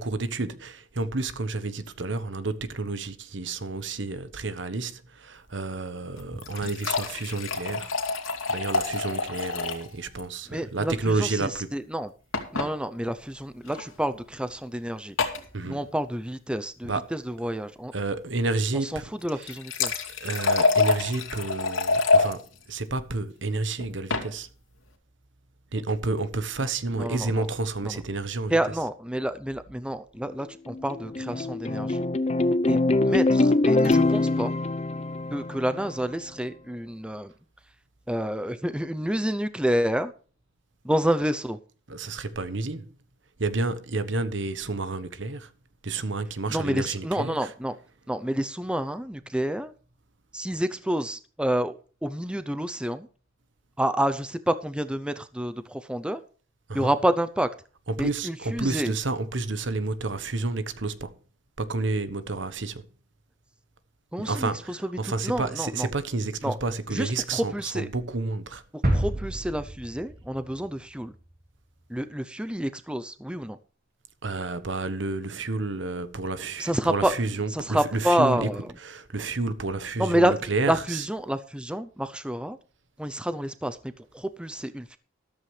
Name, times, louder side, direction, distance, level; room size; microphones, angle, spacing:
voice 1, 0.0-7.9 8.5-11.7 15.5-15.8 16.8-17.1 17.9-19.0 19.4-19.5 20.2-22.4 22.7-24.5 25.7-28.6 41.9-42.9 43.4-45.5 45.8-47.5 56.7-56.9 57.9-61.1 61.6-62.9 64.2-68.6 74.2-78.5 78.8-81.0, right 3 dB, 65° right, 1.2 m, -30 dB
sound 1, 6.2-9.9 10.2-10.3 10.5-10.6 12.3-12.7 13.7-13.8 15.2-15.5 19.2-22.3 23.8-24.3, left 4 dB, 90° left, 2.7 m, -26 dB
voice 2, 10.5-12.1 12.5-15.1 15.6-17.9 18.8-19.9 27.0-27.5 28.5-32.0 32.7-32.8 33.0-34.6 35.3-37.3 38.1-40.1 40.8-41.6 46.5-47.7 48.1-49.7 50.3-51.7 52.0-53.1 53.8-56.2 56.7-57.5 58.0-58.9 64.1-65.9 66.4-66.6 66.9-67.9 68.9-71.1 71.9-73.6 76.6-77.1 77.5-78.7 80.0-80.4 80.7-82.6 83.0-85.0, right 1 dB, 5° right, 0.6 m, -28 dB
sound 2, 30.4-36.0, left 2 dB, 35° left, 0.6 m, -24 dB
sound 3, 68.8-70.8 71.2-71.3, right 1 dB, 45° right, 3.8 m, -29 dB
13.5 x 13.0 x 3.3 m
head